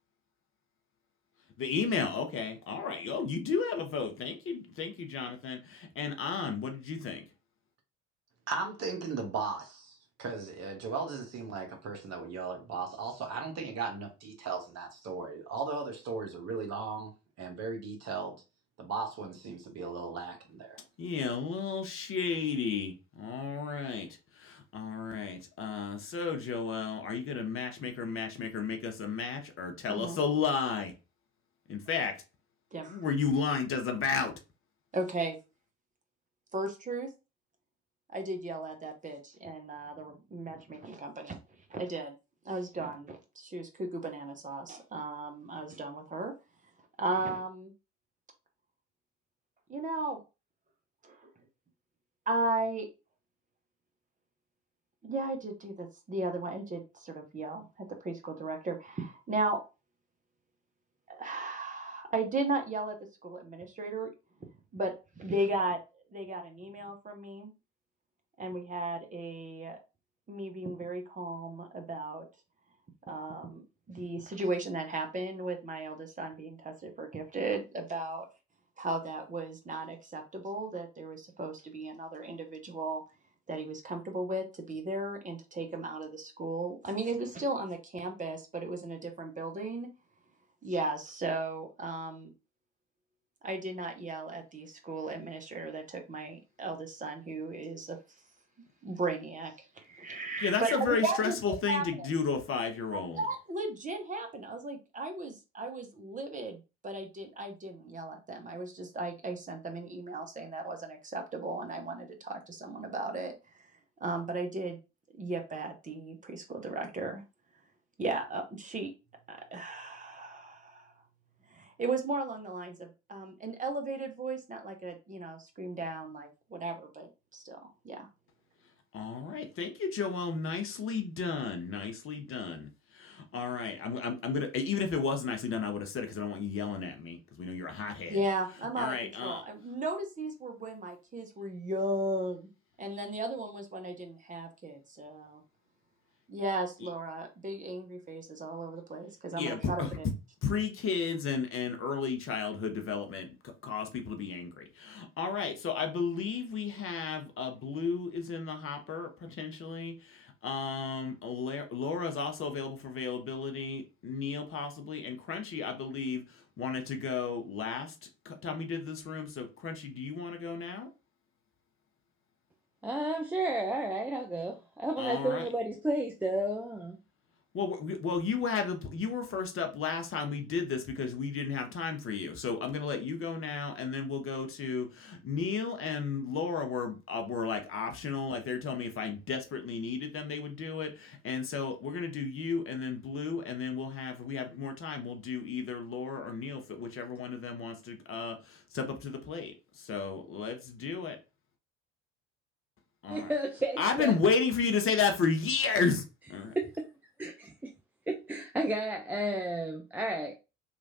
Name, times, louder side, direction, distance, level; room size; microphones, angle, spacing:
voice 1, 1.6-7.2 21.0-24.1 24.4-30.9 31.7-32.2 32.9-34.3 100.4-103.2 128.9-132.7 132.9-138.2 138.8-139.4 149.3-149.9 150.4-153.4 153.6-170.9 175.0-175.5 177.5-201.2 203.0-203.3 203.8-206.0 206.3-206.5, left 5 dB, 35° left, 0.7 m, -33 dB
voice 2, 8.5-17.1 17.4-18.4 18.8-20.8, right 4 dB, 45° right, 1.0 m, -37 dB
voice 3, 32.7-33.0 34.9-35.4 36.5-37.1 38.1-41.4 41.7-42.1 42.4-46.3 47.0-47.7 49.7-50.2 51.0-51.3 52.3-52.9 55.0-59.6 61.1-63.0 63.2-64.1 64.7-65.8 66.1-67.5 68.4-69.8 70.3-72.3 73.1-78.3 78.8-83.0 83.5-89.9 90.6-92.3 93.4-98.0 98.8-101.4 101.7-102.1 102.9-113.3 114.0-114.8 115.1-117.2 118.0-118.9 119.3-120.9 121.5-128.1 138.1-142.5 142.8-145.4 146.3-149.9, right 2 dB, 20° right, 0.8 m, -36 dB
voice 4, 172.8-177.0 203.1-204.1 206.6-206.9 207.2-207.7 208.1-210.3, right 1 dB, 5° right, 0.4 m, -32 dB
3.0 x 2.4 x 2.6 m
figure-of-eight pair, 55°, 36 cm